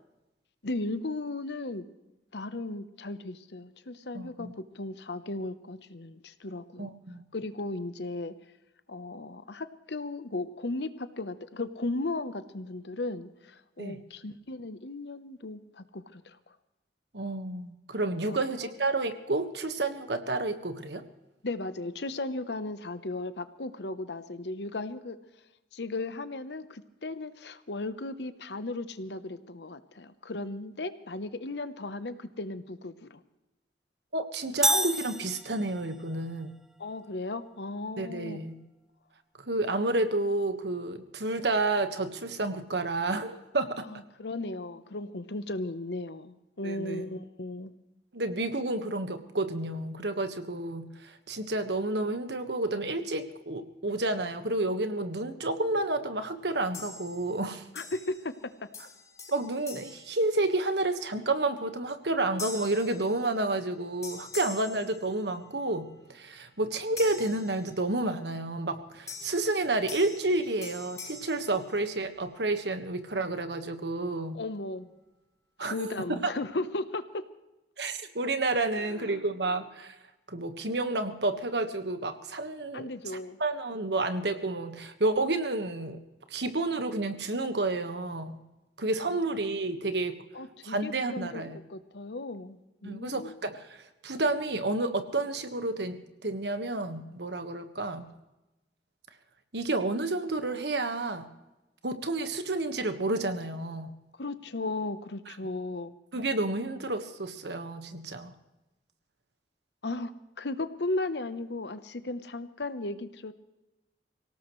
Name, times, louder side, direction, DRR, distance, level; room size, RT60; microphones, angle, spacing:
voice 1, 0.6-1.9 2.3-6.9 7.3-8.4 8.9-16.5 18.2-18.4 21.4-25.2 25.7-33.2 36.8-38.4 43.9-47.7 57.7-58.7 74.3-74.9 75.6-77.2 78.7-79.3 82.7-83.4 90.3-91.4 91.7-93.3 104.2-105.9 109.8-113.3, left 2 dB, 75° left, 12 dB, 1.0 m, -36 dB
voice 2, 4.1-4.5 6.8-7.2 13.8-14.0 17.1-21.0 34.1-36.6 38.0-38.6 39.4-43.9 46.6-47.0 48.1-57.7 59.3-74.4 75.6-76.2 77.8-79.9 80.3-82.9 83.4-86.0 86.3-88.4 88.8-90.2 90.6-91.6 92.8-98.0 99.5-101.3 101.8-103.9 105.3-105.4 106.1-108.3, right 2 dB, 75° right, 8 dB, 1.5 m, -30 dB
sound 1, 34.6-36.0, right 1 dB, 5° right, 0.6 m, -28 dB
sound 2, 56.7-57.4 57.7-58.4 58.7-60.9 61.4-61.7 62.4-63.7 64.0-65.6 67.0-68.1 69.1-72.3, left 4 dB, 20° left, 3.9 m, -45 dB
25.0 x 17.5 x 3.2 m, 1.0 s
head